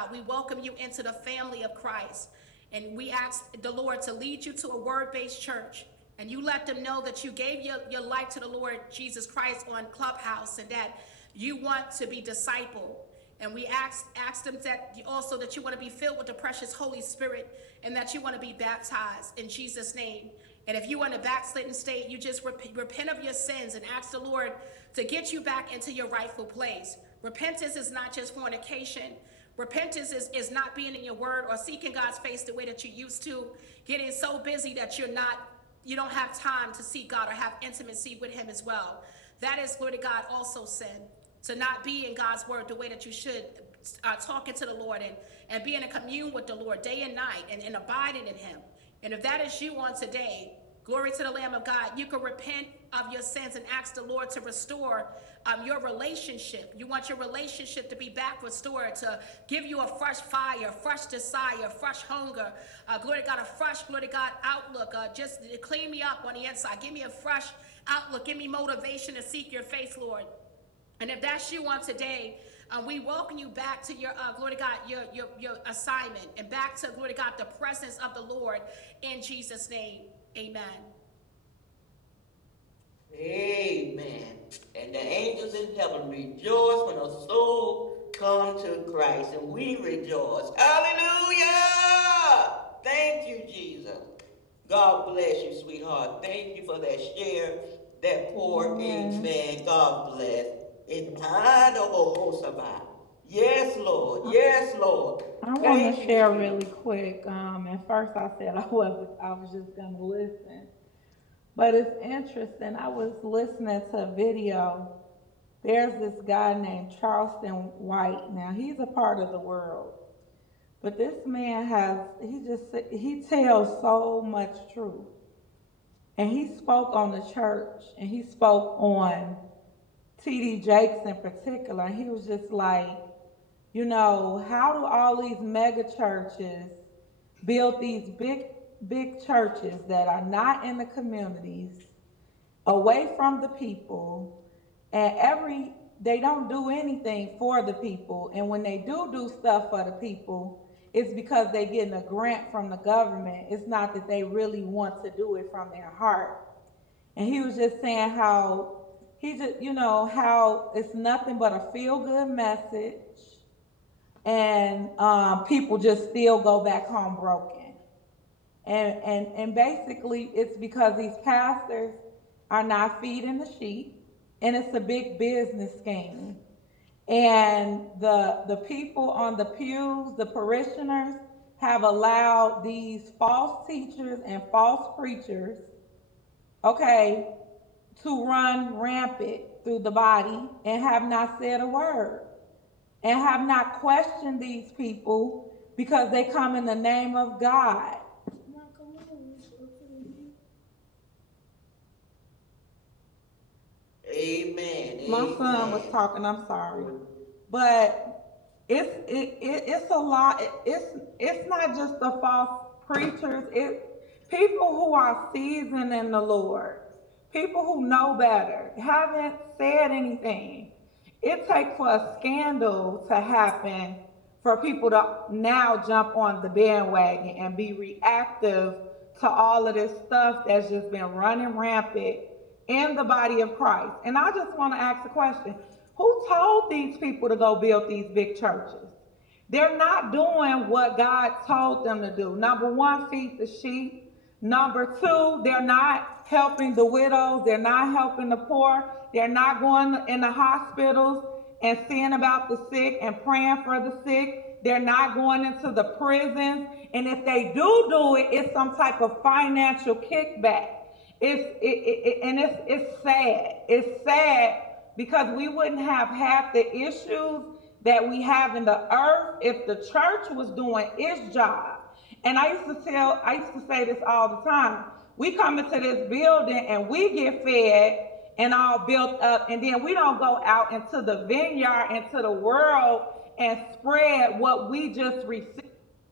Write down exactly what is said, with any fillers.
We welcome you into the family of Christ. And we ask the Lord to lead you to a word-based church. And you let them know that you gave your, your life to the Lord Jesus Christ on Clubhouse and that you want to be discipled. And we ask, ask them that also that you want to be filled with the precious Holy Spirit and that you want to be baptized in Jesus' name. And if you are in a backslidden state, you just rep repent of your sins and ask the Lord to get you back into your rightful place. Repentance is not just fornication. Repentance is, is not being in your word or seeking God's face the way that you used to, getting so busy that you're not, you don't have time to seek God or have intimacy with him as well. That is, glory to God, also sin. To not be in God's word the way that you should, uh, talking to the Lord and, and being in commune with the Lord day and night and, and abiding in him. And if that is you on today, glory to the Lamb of God, you can repent of your sins and ask the Lord to restore um, your relationship. You want your relationship to be back restored, to give you a fresh fire, fresh desire, fresh hunger, uh, glory to God, a fresh, glory to God, outlook. Uh, just clean me up on the inside. Give me a fresh outlook. Give me motivation to seek your face, Lord. And if that's you on today, uh, we welcome you back to your, uh, glory to God, your, your, your assignment and back to, glory to God, the presence of the Lord in Jesus' name. Amen. Amen. And the angels in heaven rejoice when a soul comes to Christ, and we rejoice. Hallelujah! Thank you, Jesus. God bless you, sweetheart. Thank you for that share, that pour. Amen. God bless. Yes, Lord. Yes, Lord. I want to share really quick. Um, at first I said I wasn't, I was just going to listen. But it's interesting. I was listening to a video. There's this guy named Charleston White. Now, he's a part of the world. But this man has, he just, he tells so much truth. And he spoke on the church, and he spoke on T D Jakes in particular. He was just like, you know, how do all these mega churches build these big, big churches that are not in the communities, away from the people, and every, they don't do anything for the people. And when they do do stuff for the people, it's because they're getting a grant from the government. It's not that they really want to do it from their heart. And he was just saying how He just, you know, how it's nothing but a feel-good message, and um, people just still go back home broken. And, and, and basically, it's because these pastors are not feeding the sheep, and it's a big business scheme. And the, the people on the pews, the parishioners, have allowed these false teachers and false preachers, okay, to run rampant through the body and have not said a word and have not questioned these people because they come in the name of God. Amen. My Amen. son was talking, I'm sorry. But it's it, it it's a lot. It, it's it's not just the false preachers. It's people who are seasoned in the Lord. People who know better, haven't said anything. It takes for a scandal to happen for people to now jump on the bandwagon and be reactive to all of this stuff that's just been running rampant in the body of Christ. And I just want to ask a question. Who told these people to go build these big churches? They're not doing what God told them to do. Number one, feed the sheep. Number two, they're not helping the widows. They're not helping the poor. They're not going in the hospitals and seeing about the sick and praying for the sick. They're not going into the prisons. And if they do do it, it's some type of financial kickback. It's it, it, it, and it's it's sad. It's sad because we wouldn't have half the issues that we have in the earth if the church was doing its job. And I used to tell, I used to say this all the time. We come into this building and we get fed and all built up, and then we don't go out into the vineyard, into the world, and spread what we just received.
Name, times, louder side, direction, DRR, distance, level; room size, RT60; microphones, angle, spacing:
voice 1, 0.0-2.2 2.7-5.8 6.2-13.0 13.4-20.3 20.7-26.9 27.2-35.4 35.8-41.1 41.4-48.6 49.0-50.5 50.8-70.3 71.0-80.1 80.3-80.9, right 4 dB, 60° right, 7 dB, 1.0 m, -33 dB
voice 2, 83.1-84.4 84.7-87.8 88.1-92.5 92.8-94.0 94.6-97.5 98.0-100.5 100.9-102.8 103.2-105.1 105.6-106.5 204.0-205.9 206.7-206.9, left 3 dB, 50° left, 5 dB, 2.0 m, -25 dB
voice 3, 98.5-99.3 104.2-104.3 105.4-108.9 109.2-110.6 111.6-114.9 115.6-119.9 120.8-124.5 124.8-125.0 126.2-127.6 128.0-129.4 130.2-132.9 133.7-136.7 137.4-138.4 138.8-141.7 142.7-144.3 144.9-145.7 146.0-150.5 150.9-154.9 155.2-156.3 157.2-158.6 159.2-162.9 164.2-167.7 168.7-171.9 172.5-173.8 174.4-176.4 177.1-181.1 181.6-185.5 186.6-187.2 188.0-189.4 189.7-192.2 193.0-195.3 195.8-198.0 198.5-200.3 205.1-206.9 207.5-207.9 208.7-210.8 211.2-212.5 212.9-213.7 214.3-216.8 217.3-219.3 219.6-220.6 221.2-223.9 224.4-228.7 229.2-232.2 232.7-235.5 236.0-238.6 239.5-243.9 244.4-246.0 246.3-248.8 249.1-251.2 251.6-254.3 254.6-256.6 256.9-260.7 261.2-264.5 265.0-267.4 267.8-271.8 272.2-274.8 275.2-277.9 278.4-283.0 283.4-283.6 283.8-285.6, left 2 dB, 35° left, 1 dB, 0.8 m, -24 dB
12.5 x 9.9 x 8.5 m, 1.1 s
head